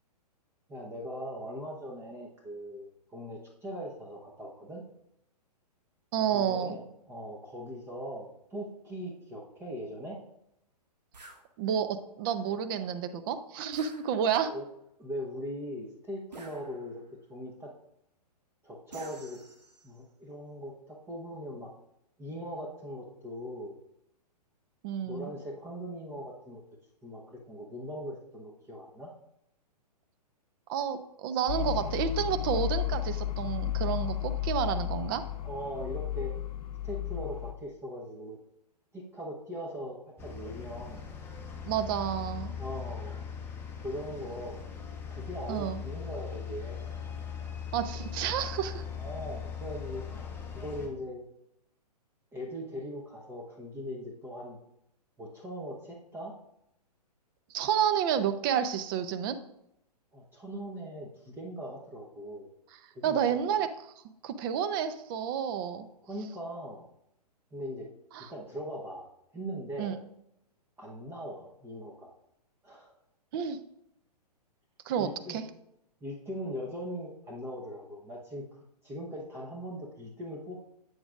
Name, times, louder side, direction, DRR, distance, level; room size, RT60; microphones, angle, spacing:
voice 1, 0.7-4.8 6.3-10.2 14.4-14.7 15.0-17.0 17.3-17.7 18.6-19.4 19.8-21.7 22.2-23.7 25.0-26.6 27.0-29.1 35.4-36.3 36.8-38.4 38.9-41.0 42.6-43.2 43.8-44.6 45.1-46.9 49.0-50.0 50.5-51.2 52.3-54.6 55.2-56.3 60.1-62.5 62.9-63.4 66.1-66.9 67.5-67.9 68.3-69.9 70.8-72.1 72.6-72.9 75.0-75.4 76.0-78.5 78.8-80.6, equal, 10° right, -2 dB, 0.9 m, -40 dB
voice 2, 6.1-6.8 11.6-14.5 24.8-25.3 30.7-35.2 41.7-42.5 45.5-45.8 47.7-48.8 57.5-59.4 63.0-63.9 64.2-65.9 68.1-68.3 69.8-70.0 73.3-73.6 74.9-75.4, right 8 dB, 35° right, 10 dB, 0.6 m, -30 dB
sound 1, 11.1-11.5 13.7-14.5 16.3-17.1 18.9-20.0, right 3 dB, 80° right, 1.2 m, -50 dB
sound 2, 31.5-37.5, left 12 dB, 60° left, 0.7 m, -33 dB
sound 3, 40.2-50.9, left 7 dB, 10° left, 0.9 m, -40 dB
7.9 x 6.9 x 2.4 m, 0.79 s
figure-of-eight pair, 120°, 21 cm